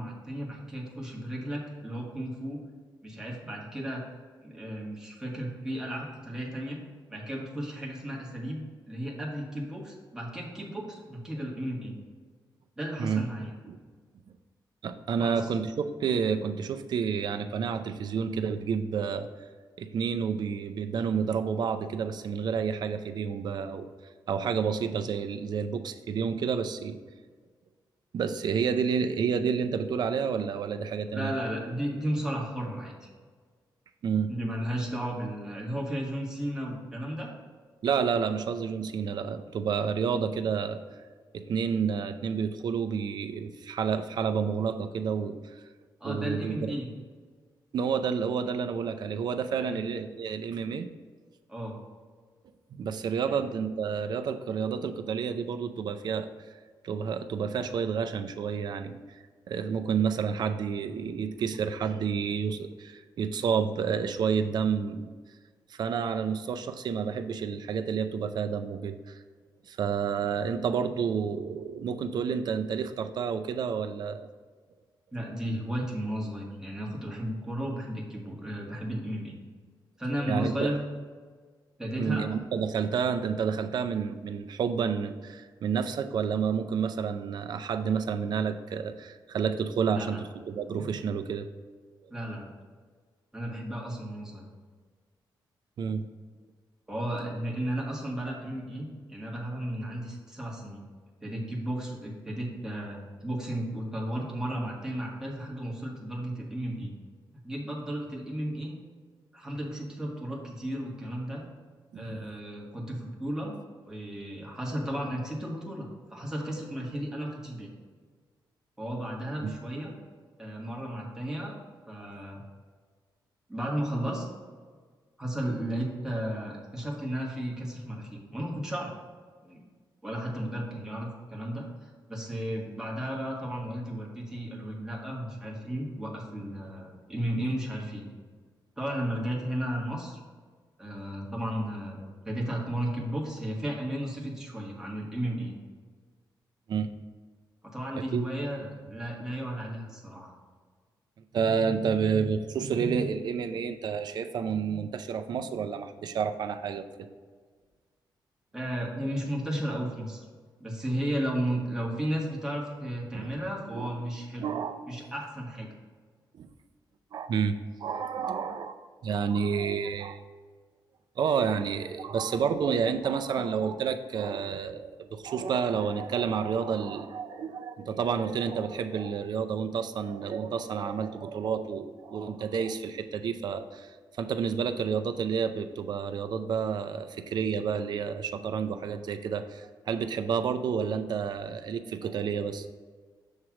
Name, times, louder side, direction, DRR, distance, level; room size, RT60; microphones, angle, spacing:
voice 1, 0.0-2.6 3.0-4.0 4.4-6.8 7.1-11.9 12.8-13.5 15.2-15.5 31.1-33.1 34.3-37.3 46.0-46.9 49.6-49.8 51.5-51.8 53.2-53.4 75.1-79.4 80.0-80.8 81.8-82.3 89.9-90.2 92.1-92.5 93.3-94.4 96.9-100.8 101.2-106.9 107.4-108.8 109.3-111.5 111.9-113.6 113.8-117.7 118.8-119.9 120.4-121.6 121.9-122.4 123.5-124.3 125.2-128.9 129.4-129.6 130.0-138.0 138.8-140.2 140.8-145.6 147.7-150.3 158.5-160.2 160.6-164.5 164.9-165.7, right 1 dB, 5° right, -3 dB, 1.4 m, -34 dB
voice 2, 14.8-19.3 19.8-23.9 24.3-27.0 28.1-31.3 34.0-34.3 37.8-40.8 41.3-45.6 46.0-46.7 47.7-50.9 52.7-56.3 56.8-59.2 59.5-65.1 65.7-69.2 69.7-74.3 80.3-80.7 82.0-91.5 92.0-92.1 95.8-96.1 111.9-112.2 119.4-119.5 146.7-146.9 148.0-148.3 151.3-157.1 163.1-163.3 163.7-164.0 164.4-164.8 166.3-166.5 167.1-168.8 169.0-170.2 171.2-192.7, right 6 dB, 60° right, 9 dB, 0.4 m, -30 dB
7.3 x 3.2 x 5.8 m, 1.5 s
wide cardioid pair, 150°, 8 cm